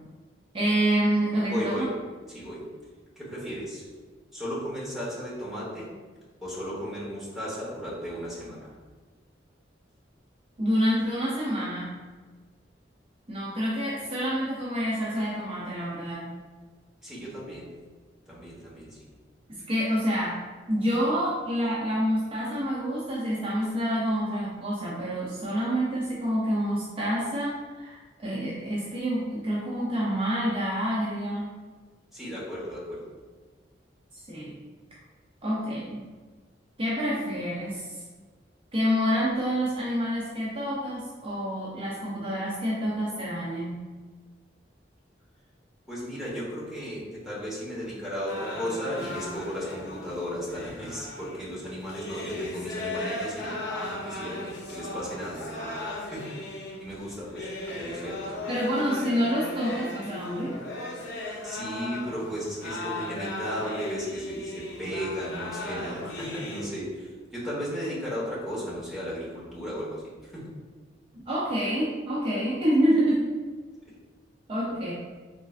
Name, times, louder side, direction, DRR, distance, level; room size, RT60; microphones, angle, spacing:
voice 1, 0.5-1.9 10.6-12.0 13.3-16.3 19.5-20.4 20.7-31.5 34.1-34.6 35.4-36.0 36.8-38.0 38.7-43.8 58.5-60.6 71.3-73.3 74.5-74.9, equal, 30° right, -6 dB, 0.5 m, -27 dB
voice 2, 1.5-2.0 2.3-2.7 3.2-3.8 4.3-5.9 6.4-8.7 17.0-17.7 18.3-19.0 32.1-33.1 45.9-55.8 56.1-56.4 56.8-58.5 61.4-70.4 73.8-73.9, equal, ahead, -8 dB, 1.1 m, -35 dB
sound 1, 48.3-66.6, left 1 dB, 70° left, 0.7 m, -37 dB
3.7 x 3.2 x 2.4 m, 1.4 s
head